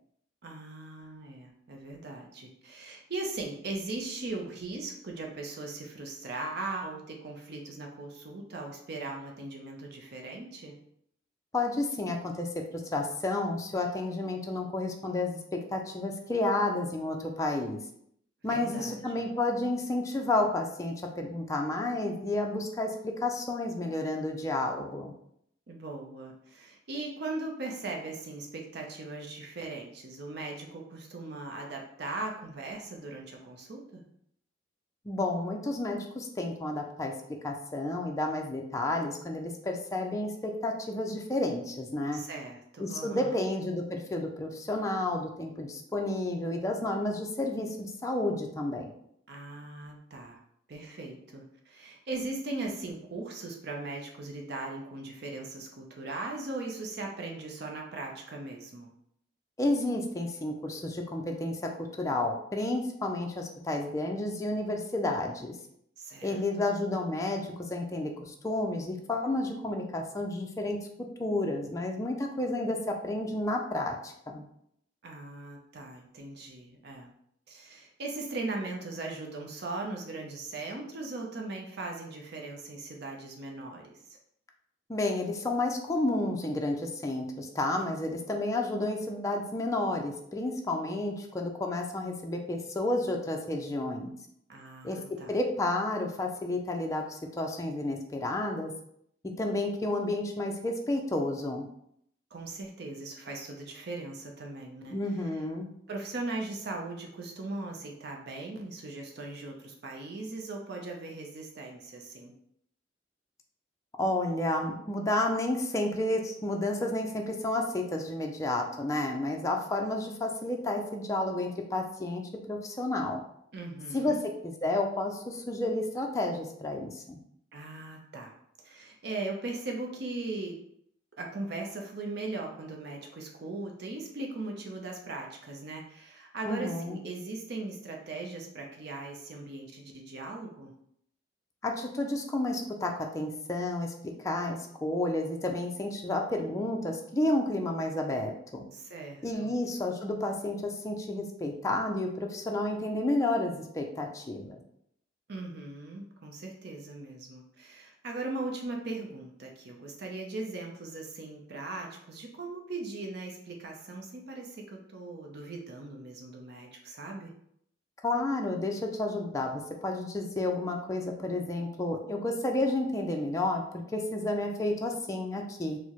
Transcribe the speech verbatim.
Ah, é, é verdade. E assim, existe o risco de a pessoa se frustrar ou ter conflitos na consulta ao esperar um atendimento diferente? Pode sim acontecer frustração se o atendimento não corresponder às expectativas criadas em outro país. Mas isso Verdade. também pode incentivar o paciente a perguntar mais e a buscar explicações, melhorando o diálogo. Boa. E quando percebe assim expectativas diferentes, o médico costuma adaptar a conversa durante a consulta? Bom, muitos médicos tentam adaptar a explicação e dar mais detalhes quando eles percebem expectativas diferentes, né? Certo. Isso Aham. depende do perfil do profissional, do tempo disponível e das normas de serviço de saúde também. Ah, tá. Perfeito. Existem assim cursos para médicos lidarem com diferenças culturais ou isso se aprende só na prática mesmo? Existem sim cursos de competência cultural, principalmente em hospitais grandes e universidades. Eles Certo. ajudam médicos a entender costumes e formas de comunicação de diferentes culturas, mas muita coisa ainda se aprende na prática. Ah, tá, entendi. É. Esses treinamentos ajudam só nos grandes centros ou também fazem diferença em cidades menores? Bem, eles são mais comuns em grandes centros, tá? Mas eles também ajudam em cidades menores, principalmente quando começam a receber pessoas de outras regiões. Ah, Esse tá. preparo facilita lidar com situações inesperadas e também cria um ambiente mais respeitoso. Com certeza, isso faz toda a diferença também, né? Uhum. Profissionais de saúde costumam aceitar bem sugestões de outros países ou pode haver resistência, assim? Olha, mudar nem sempre, mudanças nem sempre são aceitas de imediato, né? Mas há formas de facilitar esse diálogo entre paciente e profissional. Se Uhum. você quiser, eu posso sugerir estratégias para isso. Ah, tá. É, eu percebo que a conversa flui melhor quando o médico escuta e explica o motivo das práticas, né? Agora sim, Uhum. existem estratégias para criar esse ambiente de diálogo? Atitudes como escutar com atenção, explicar escolhas e também incentivar perguntas criam um clima mais aberto. Certo. E isso ajuda o paciente a se sentir respeitado e o profissional a entender melhor as expectativas. Uhum, com certeza mesmo. Agora uma última pergunta aqui. Eu gostaria de exemplos assim práticos de como pedir, né, explicação sem parecer que eu tô duvidando mesmo do médico, sabe? Claro, deixa eu te ajudar. Você pode dizer alguma coisa, por exemplo, eu gostaria de entender melhor porque esse exame é feito assim, aqui.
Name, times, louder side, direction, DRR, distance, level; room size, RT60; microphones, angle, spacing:
voice 1, 0.4-10.7 18.5-19.2 25.7-34.0 42.1-43.4 49.3-50.4 50.7-58.9 66.0-66.7 75.0-77.1 77.5-84.0 94.5-95.4 102.3-105.0 105.9-112.3 123.5-124.2 127.5-128.3 128.6-130.6 131.2-140.7 148.7-149.5 155.3-167.3, right 2 dB, 60° right, 1 dB, 0.5 m, -39 dB
voice 2, 11.5-17.8 18.4-25.1 35.0-37.1 37.4-42.2 42.8-48.9 59.6-65.5 66.2-70.9 71.2-74.4 84.9-94.1 94.8-98.7 99.4-101.6 104.9-105.7 114.0-123.2 123.9-127.2 136.5-137.0 141.6-143.9 144.2-148.6 149.2-154.6 168.0-175.8, left 2 dB, 15° left, 1 dB, 0.4 m, -31 dB
4.5 x 2.1 x 2.9 m, 0.70 s
head